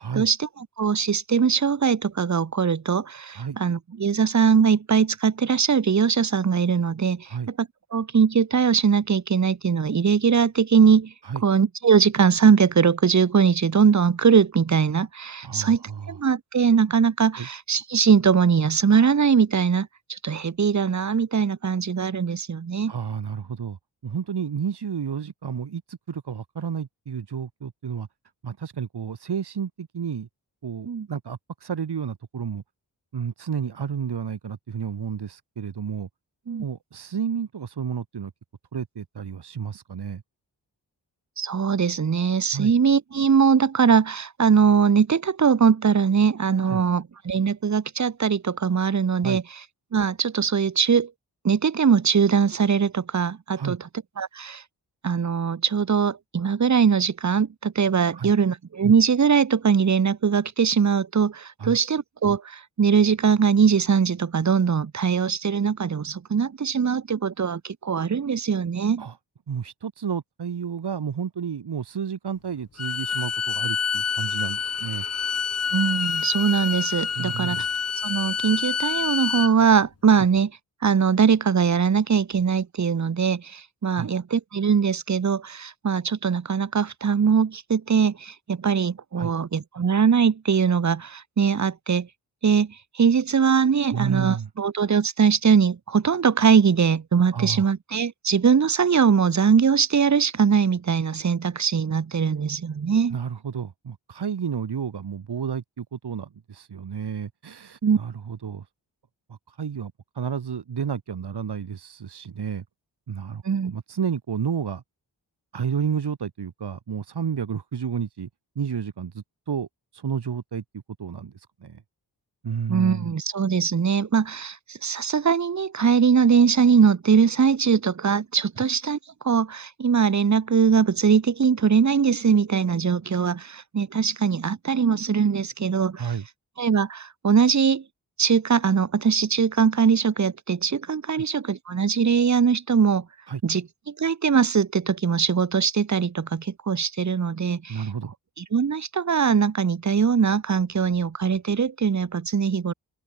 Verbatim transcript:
どはい。うしてもこうシステム障害とかが起こると、はい。あの、ユーザーさんがいっぱい使ってらっしゃる利用者さんがいるので、はい。やっぱこう緊急対応しなきゃいけないっていうのはイレギュラー的にはい。こうにじゅうよじかんさんびゃくろくじゅうごにちどんどん来るみたいな、そういった点あもあって、なかなかあ、はい。心身ともに休まらないみたいな、ちょっとヘビーだなみたいな感じがあるんですよね。ああ、なるほど。もうほんとににじゅうよじかんもいつ来るかわからないっていう状況っていうのは、ま、確かにこう精神的にこうん。うなんか圧迫されるようなところも、うん、常にあるんではないかなっていう風に思うんですけれども、うん。もう睡眠とかそういうものっていうのは結構取れてたりはしますかね？そうですね。はい。睡眠もだから、あの、寝てたと思ったらね、あはい。の、連絡が来ちゃったりとかもあるのはい。で、まあ、ちょっとそういうちゅう寝てても中断されるとか、あとはい。例えば、あの、ちょうど今ぐらいの時間、例えばはい。夜のじゅうにじぐらいとかに連絡が来てしまうと、どはい。うしてもこう、寝る時間がにじさんじとかどんどん対応してる中で遅くなってしまうっていうことは結構あるんですよね。あ、もう一つの対応がもうほんとにもう数時間単位で続いてしまうことがあるっていう感じなんですかね？うん、そうなんです。だから、なるほど。その緊急対応の方は、まはい。あね、あの、誰かがやらなきゃいけないっていうので、まあ、はい。やってはいるんですけど、まあ、ちょっとなかなか負担も大きくて、やっぱりはい。こう休まらないっていうのがね、あって、で、平日はね、うーあの、ん。冒頭でお伝えしたように、ほとんど会議で埋まってしああ。まって、自分の作業も残業してやるしかないみたいな選択肢になってるんですよね。なるほど。ま、会議の量がもう膨大っていうことなんですよね。うん。なるほど。ま、会議はもう必ず出なきゃならないですしね。なるほど。うん。ま、常にこう脳がアイドリング状態というか、もうさんびゃくろくじゅうごにち、にじゅうよじかんずっとその状態っていうことなんですかね。うーうん、ん。そうですね。ま、ささすがにね、帰りの電車に乗ってる最中とか、ちょっはい。としたね、こう、今連絡が物理的に取れないんですみたいな状況はね、確かにあったりもするんですけど、はい。例えば同じ中間あの、私中間管理職やってて、中間管はい。理職で同じレイヤーの人も、はい。実家に帰ってますって時も仕事してたりとか結構してるので、なるほど。こう、いろんな人がなんか似たような環境に置かれてるっていうのはやっぱ常日ご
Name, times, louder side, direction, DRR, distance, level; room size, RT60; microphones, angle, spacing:
voice 1, 0.1-7.3 7.6-11.1 11.4-22.9 30.8-31.1 36.5-36.6 41.4-49.4 49.9-51.1 51.4-53.8 54.2-54.6 55.0-69.0 75.7-77.6 78.0-80.5 80.8-92.1 92.4-103.2 107.8-108.0 113.4-113.7 122.7-129.0 129.2-136.1 136.6-137.8 138.2-143.1 143.4-143.7 144.0-147.8 148.4-152.7, right 6 dB, 40° right, 0.9 m, -21 dB
voice 2, 15.4-16.1 17.4-17.5 22.9-23.8 24.0-28.1 28.4-30.3 30.6-32.6 33.1-36.1 36.6-38.3 38.7-40.2 42.5-42.7 46.6-46.8 49.2-49.4 53.6-53.8 58.1-58.3 61.6-61.8 69.0-69.2 69.5-75.0 77.2-77.7 83.9-84.1 89.2-89.3 93.9-94.5 97.3-97.7 103.1-108.6 109.3-112.6 113.1-114.8 115.5-118.3 118.5-121.8 122.4-123.1 136.0-136.2 141.1-141.2 143.3-143.4 147.7-148.1, right 7 dB, 65° right, 1.7 m, -31 dB
Bowed string instrument, 72.8-79.5, left 6 dB, 35° left, 0.7 m, -27 dB
open air
cardioid pair, 40°, 43 cm